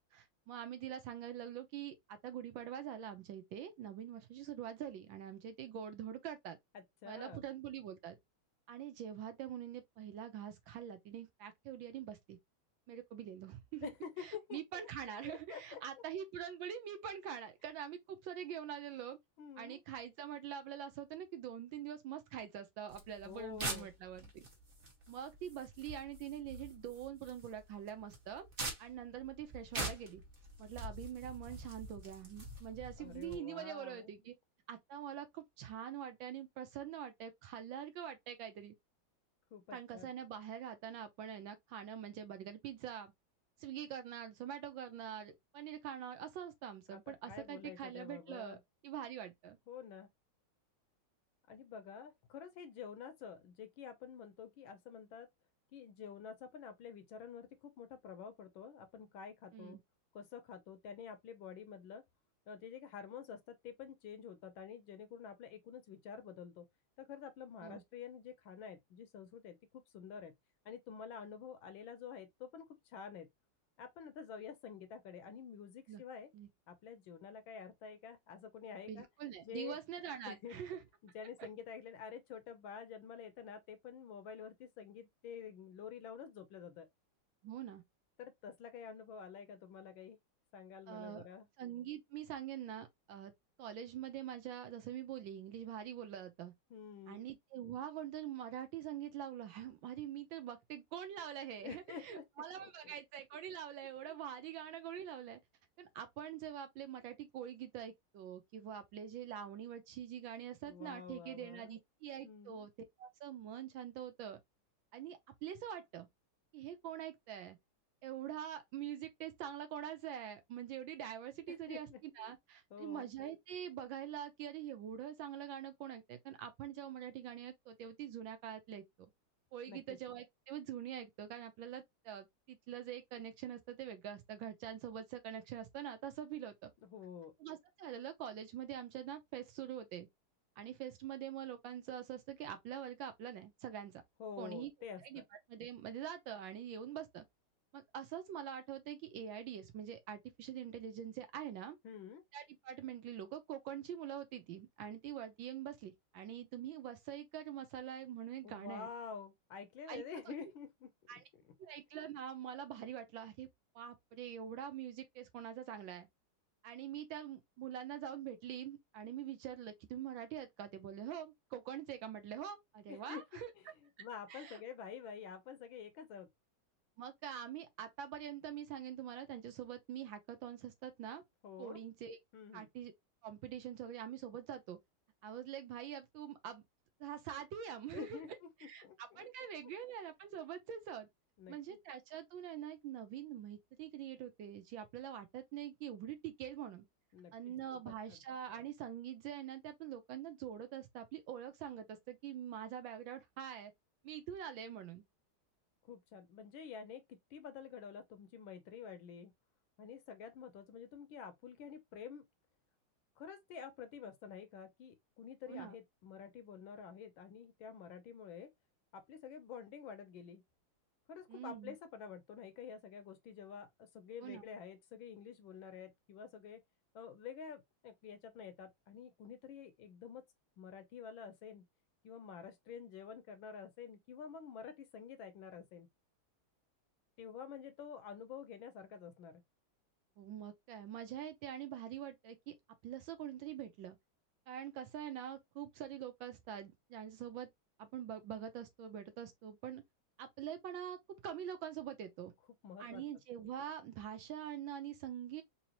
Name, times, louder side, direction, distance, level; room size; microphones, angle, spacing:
voice 1, 0.1-6.6 7.1-8.2 8.7-12.4 12.9-13.9 14.2-19.2 19.6-24.4 25.1-28.5 28.8-30.2 30.6-34.3 34.7-38.7 39.7-43.1 43.6-49.6 59.5-59.8 67.6-67.8 75.9-76.0 76.3-76.5 78.9-80.8 81.2-81.5 87.4-87.8 90.9-91.3 91.6-93.3 93.6-96.5 97.1-105.4 105.8-112.7 113.0-114.4 114.9-116.1 116.5-117.6 118.0-129.1 129.5-136.7 137.4-140.1 140.6-144.0 144.4-144.7 145.0-145.2 145.5-147.2 147.7-151.8 152.3-158.9 159.9-160.3 161.1-161.2 161.6-163.5 163.7-166.1 166.6-173.5 174.3-174.6 177.0-181.2 181.6-182.2 182.5-182.9 183.2-184.8 185.2-186.6 187.0-188.2 188.6-188.8 189.2-191.1 191.5-196.8 197.3-203.7 204.0-205.0 215.5-215.7 221.3-221.7 224.2-224.4 240.2-242.5 242.8-244.0 244.5-247.5 247.8-249.8 250.2-252.3 252.8-255.4, right 10 dB, 75° right, 1.3 m, -45 dB
voice 2, 6.7-7.4 13.8-14.9 15.2-16.0 19.4-19.8 23.2-23.9 33.0-34.2 39.5-40.1 46.9-48.6 49.7-50.1 51.5-55.3 55.7-59.8 60.1-62.0 62.5-66.6 67.0-70.3 70.6-73.3 73.8-76.3 76.7-79.1 79.4-79.8 80.2-80.6 81.0-86.9 88.2-90.2 90.5-91.5 96.7-97.2 101.6-102.2 102.6-102.9 104.1-104.2 110.6-111.8 112.2-112.7 121.5-122.3 122.7-123.1 129.7-130.0 136.9-137.3 144.2-145.3 151.8-152.2 158.4-161.2 161.4-161.5 172.9-173.2 174.0-176.3 181.4-181.8 182.3-182.7 187.9-189.3 191.4-191.8 197.1-198.2 205.8-209.3 209.8-212.3 213.2-218.5 218.9-220.4 221.1-226.6 226.9-230.2 230.6-231.6 232.0-235.9 237.2-239.4 252.6-253.0, left 7 dB, 70° left, 1.4 m, -49 dB
sound 1, 22.9-33.4, right 2 dB, 35° right, 1.0 m, -45 dB
3.9 x 2.8 x 2.8 m
omnidirectional pair, 2.3 m